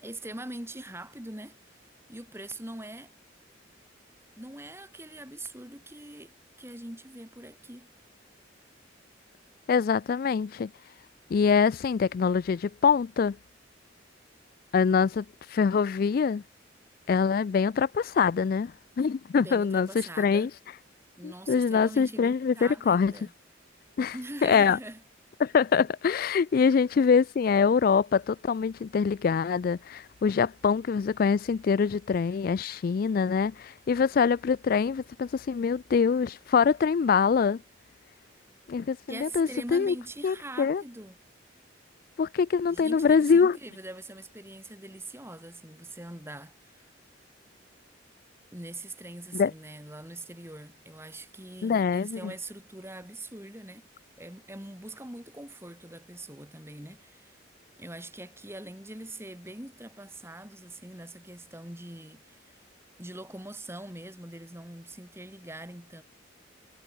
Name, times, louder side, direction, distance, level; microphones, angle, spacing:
voice 1, 0.0-1.8 2.1-3.2 4.4-7.9 19.4-20.5 21.2-23.3 24.1-25.0 26.7-26.8 39.1-41.2 42.7-46.9 48.5-57.4 57.8-62.6 63.0-66.0, right 1 dB, 15° right, 2.9 m, -43 dB
voice 2, 9.7-10.7 11.3-13.4 14.7-16.4 17.1-20.5 21.2-23.1 24.0-24.1 24.4-24.8 25.4-37.6 38.7-39.9 40.2-40.8 42.2-43.6 49.3-49.5 51.6-52.3, left 6 dB, 45° left, 0.3 m, -24 dB
head